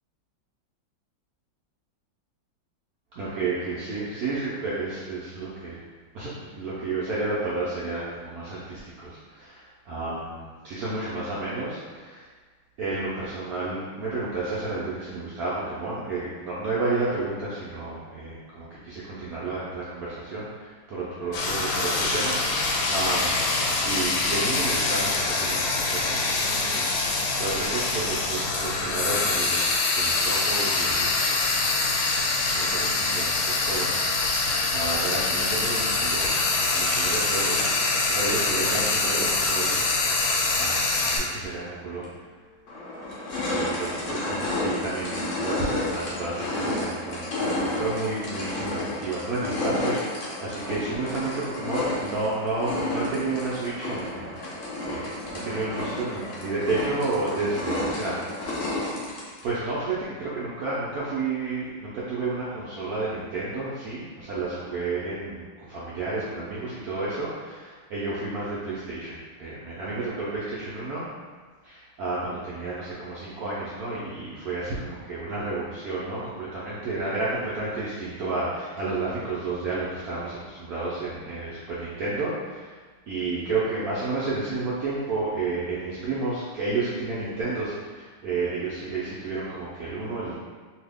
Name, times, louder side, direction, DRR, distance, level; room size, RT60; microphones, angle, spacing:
voice 1, 3.1-5.8 6.1-12.2 12.8-20.5 20.9-23.4 23.9-25.6 25.9-29.6 30.0-31.2 32.5-34.4 34.7-39.8 40.5-42.0 43.5-54.4 54.8-58.4 59.4-71.0 71.6-82.7 83.1-90.3, right 3 dB, 70° right, -8 dB, 0.9 m, -31 dB
Frying (food), 21.3-41.2, left 3 dB, 85° left, 1.4 m, -24 dB
sound 1, 42.0-42.1 42.7-59.5, left 1 dB, 60° left, 0.8 m, -31 dB
2.8 x 2.7 x 3.4 m, 1.5 s
omnidirectional pair, 2.1 m